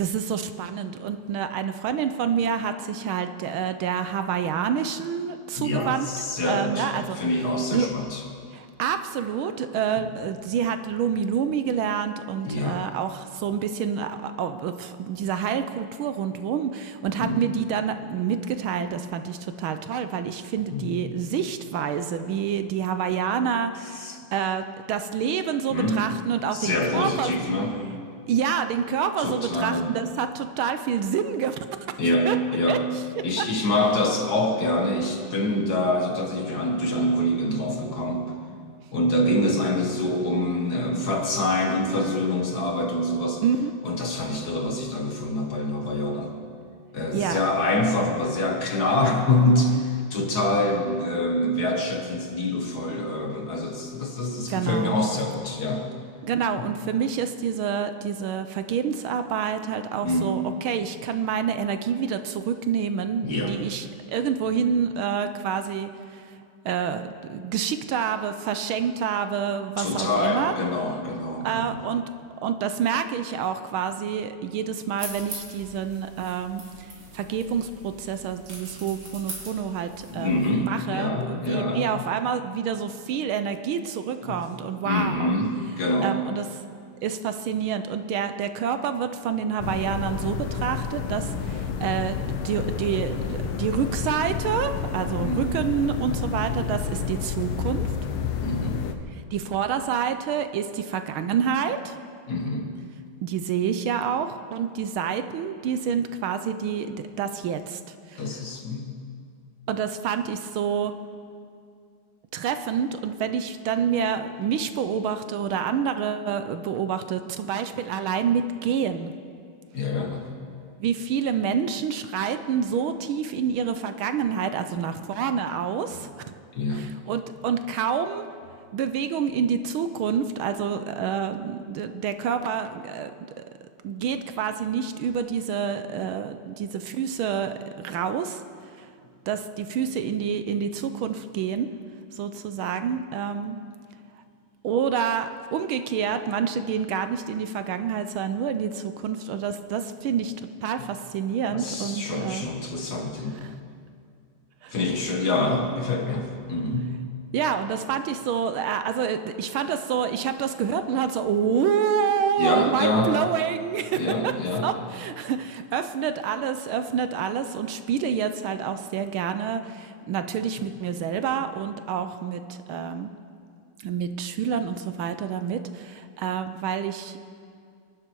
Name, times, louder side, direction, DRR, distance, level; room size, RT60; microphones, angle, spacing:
voice 1, 0.0-6.1 6.5-7.2 7.7-7.9 8.5-27.4 28.3-31.6 32.2-32.4 32.7-32.8 33.4-33.5 43.4-43.7 47.1-47.4 54.5-55.0 56.2-66.3 66.6-70.5 71.4-72.0 72.4-85.3 86.0-86.5 87.0-97.9 99.1-102.0 103.2-108.3 109.7-110.9 112.3-119.1 120.8-126.1 126.7-128.3 128.7-133.1 133.8-138.4 138.7-138.9 139.3-141.7 142.1-143.6 144.6-150.3 150.6-152.5 153.4-153.6 154.6-154.8 157.3-164.4 164.6-173.1 173.8-177.2, right 8 dB, 75° right, 10 dB, 1.5 m, -27 dB
voice 2, 5.6-8.2 12.5-12.8 17.2-17.5 20.7-21.0 24.0-24.2 25.7-26.0 26.5-27.8 29.2-30.0 32.0-32.8 33.2-38.3 38.9-43.4 43.8-46.4 46.9-55.9 56.6-56.7 60.0-60.4 63.2-63.6 69.8-71.7 80.1-81.8 84.2-84.4 84.8-86.2 95.2-95.5 98.4-98.8 102.3-102.7 108.2-108.9 119.7-120.3 125.9-126.0 126.5-126.9 151.5-153.4 154.7-157.0 162.4-163.2 164.0-164.7, left 1 dB, 50° left, 2 dB, 1.9 m, -25 dB
sound 1, 75.0-80.5, right 2 dB, 60° right, 4.1 m, -41 dB
sound 2, 89.6-98.9, left 7 dB, 80° left, 1.9 m, -30 dB
25.0 x 11.5 x 4.6 m, 2.3 s
omnidirectional pair, 2.4 m